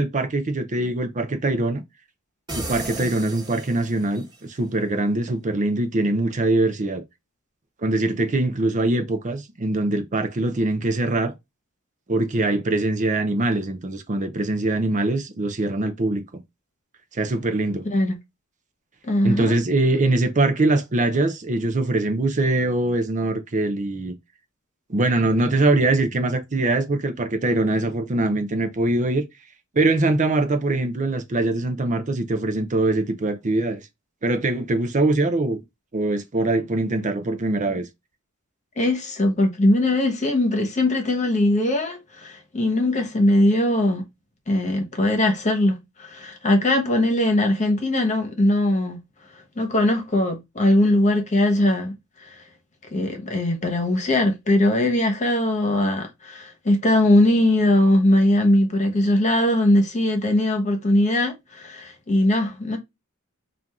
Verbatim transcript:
El parque que yo te digo, el Parque Tayrona, el Parque Tayrona es un parque nacional súper grande, súper lindo y tiene mucha diversidad. Con decirte que incluso hay épocas en donde el parque lo tienen que cerrar porque hay presencia de animales. Entonces, cuando hay presencia de animales, lo cierran al público. O sea, súper lindo. Claro. Ajá. Entonces, eh, en ese parque, las playas, ellos ofrecen buceo, snorkel y, bueno, no, no te sabría decir qué más actividades porque al Parque Tayrona desafortunadamente no he podido ir, pero en Santa Marta, por ejemplo, en las playas de Santa Marta sí te ofrecen todo ese tipo de actividades. ¿Pero te, te gusta bucear o, o es por ahí, por intentarlo por primera vez? Eso, por primera vez siempre, siempre tengo la idea y nunca se me dio eh, poder hacerlo. Acá, ponele en Argentina, no, no, no conozco algún lugar que haya que, eh, para bucear, pero he viajado a Estados Unidos, Miami, por aquellos lados, donde sí he tenido oportunidad y no, no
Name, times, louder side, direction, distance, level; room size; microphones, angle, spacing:
voice 1, 0.0-1.8 2.5-7.0 7.8-11.3 12.1-16.4 17.1-17.8 19.2-24.1 24.9-29.2 29.7-33.8 34.2-35.6 35.9-37.9, right 2 dB, 35° right, 0.6 m, -23 dB
sound 1, 2.5-4.3, right 2 dB, 20° right, 1.3 m, -34 dB
voice 2, 19.1-19.5 38.8-44.0 44.5-49.0 49.6-51.9 52.2-52.4 52.9-62.8, left 1 dB, 35° left, 1.2 m, -20 dB
4.4 x 2.5 x 3.5 m
head